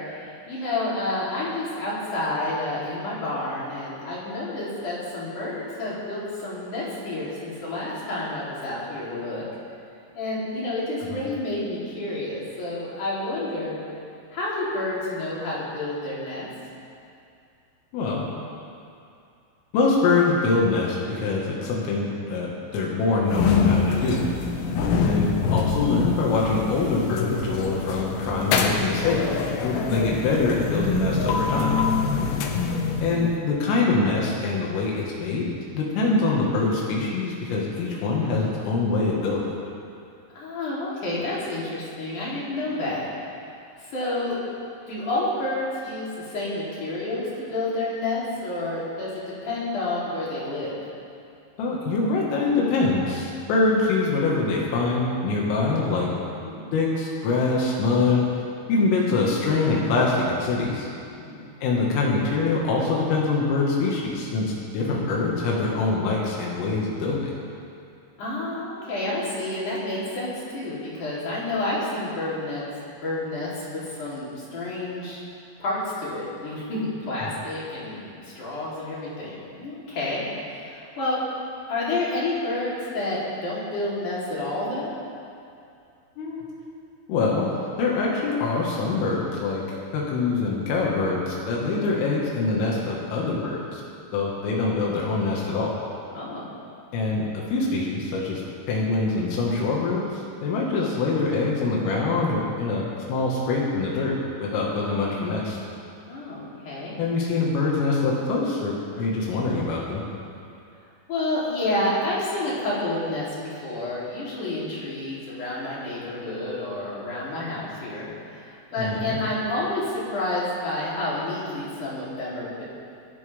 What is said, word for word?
You know, uh, I'm just outside uh, in my barn, and I've noticed that some birds have built some nests here since the last time I was out here to look. And, you know, it just really made me curious. So I wondered, how do birds know how to build their nest? Most birds build nests because it's something that they're born knowing how to do. They also learn by watching older birds or from trying to make mistakes. They get better at building nests over time. And the kind of nest and the way it's made depends on the bird species because each one has its own way of building. Oh, okay, that's interesting. I didn't know that. So, do all birds use the same materials to build their nests, or does it depend on where they live? Oh, you're right that it depends. Birds use whatever they find nearby, like sticks, grass, mud, even bits of string and plastic in cities. And the kind of material also depends on the bird species, since different birds have their own likes and ways of building. Ah, okay, I see, and that makes sense too, because I know I've seen bird nests, bird nests with some strange parts to it, you know, plastic and straws and everything. Okay. Well, are there any birds that don't build nests at all then? Well, there actually are some birds, like cuckoos and cowbirds, that lay their eggs in the nest of other birds, though they don't build their own nest at all. Oh, And a few species, such as penguins and some shorebirds, they might just lay their eggs on the ground or in a small scrape in the dirt without building much of a nest. oh, okay. Have you seen a bird's nest up close, or are you just wondering about them? Well, yeah, I've seen a couple of nests before, usually in trees around my neighborhood or around my house here. But and hmm I'm always surprised by how neatly some of them are built.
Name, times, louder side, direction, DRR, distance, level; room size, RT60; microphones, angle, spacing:
voice 1, 0.1-9.4 10.1-13.8 14.3-16.5 40.3-43.1 43.8-44.4 44.9-50.8 56.4-56.6 61.1-61.5 61.9-62.1 68.2-72.6 73.0-75.2 75.6-81.2 81.7-84.9 91.8-91.9 94.7-95.0 96.1-96.4 106.1-107.0 111.1-122.6, left 2 dB, 45° left, -7 dB, 4.3 m, -29 dB
voice 2, 17.9-18.3 19.7-24.2 25.0-29.2 29.6-31.8 33.0-35.5 35.7-39.4 51.6-56.1 56.7-58.2 58.7-60.9 61.6-64.5 64.7-67.3 77.3-77.4 86.2-86.4 87.1-89.6 89.9-93.8 94.1-95.7 96.9-98.4 98.7-102.8 103.1-104.1 104.4-105.6 107.0-110.0 118.8-119.2, left 3 dB, 90° left, -3 dB, 4.3 m, -24 dB
sound 1, 23.3-33.4, left 5 dB, 75° left, 2.9 m, -25 dB
24.0 x 11.5 x 3.5 m, 2.5 s
omnidirectional pair, 5.7 m